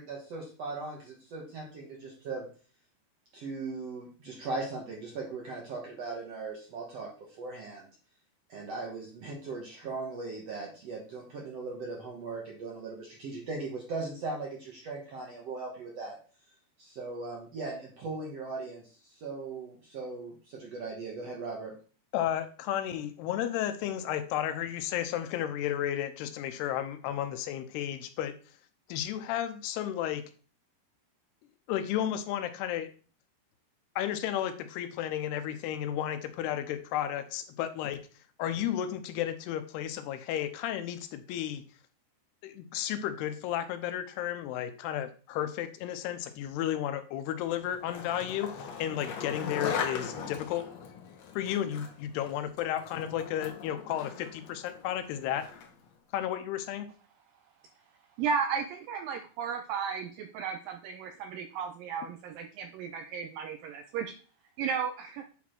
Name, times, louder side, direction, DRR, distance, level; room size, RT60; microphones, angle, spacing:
voice 1, 0.0-2.5 3.3-7.9 8.5-16.2 16.8-21.7, right 3 dB, 65° right, -1 dB, 1.6 m, -39 dB
voice 2, 22.1-28.3 28.9-30.2 31.7-32.9 34.0-38.0 38.4-41.6 42.4-50.6 51.4-55.4 56.1-56.9, left 11 dB, 90° left, 9 dB, 2.8 m, -33 dB
Skateboard, 47.5-55.8, left 6 dB, 70° left, 1.6 m, -40 dB
voice 3, 58.2-64.1 64.6-65.2, right 6 dB, 90° right, 6 dB, 2.0 m, -34 dB
8.3 x 4.2 x 4.4 m, 0.38 s
omnidirectional pair, 4.6 m